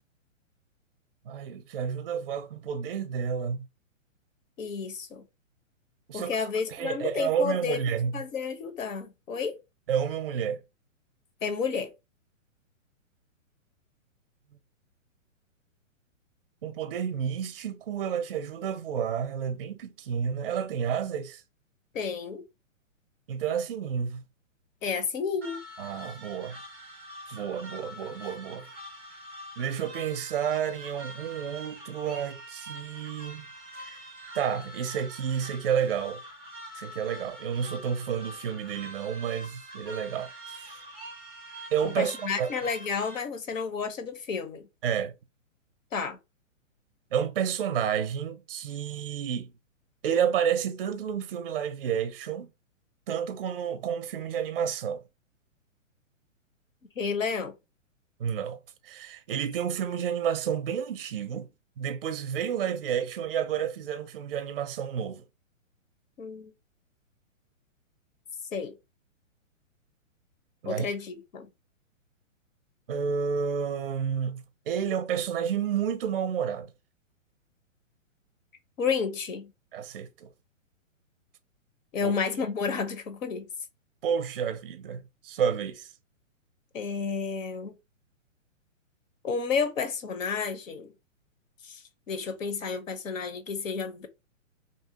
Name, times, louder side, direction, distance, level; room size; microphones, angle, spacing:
voice 1, 1.2-3.6 6.1-6.4 6.7-8.2 9.9-10.6 16.6-21.4 23.3-24.2 25.8-26.6 27.3-28.7 29.6-33.5 33.8-34.0 34.3-36.2 36.7-40.9 41.7-42.5 44.8-45.1 47.1-49.5 50.0-52.5 53.1-55.0 58.2-58.6 58.8-61.5 61.8-65.2 70.6-70.9 72.9-76.7 79.7-80.3 82.0-82.1 84.0-85.9, right 8 dB, 45° right, 0.4 m, -30 dB
voice 2, 4.6-5.2 6.1-7.8 8.1-9.6 11.4-11.9 21.9-22.4 24.8-25.6 41.8-44.7 45.9-46.2 57.0-57.5 66.2-66.5 68.5-68.8 70.6-71.5 78.8-79.5 81.9-83.5 86.7-87.7 89.2-90.9 91.6-91.8 92.1-94.1, left 5 dB, 75° left, 0.9 m, -31 dB
sound 1, 25.4-43.2, equal, 5° left, 0.5 m, -45 dB
2.7 x 2.2 x 2.7 m
hypercardioid pair, 155°, 40 cm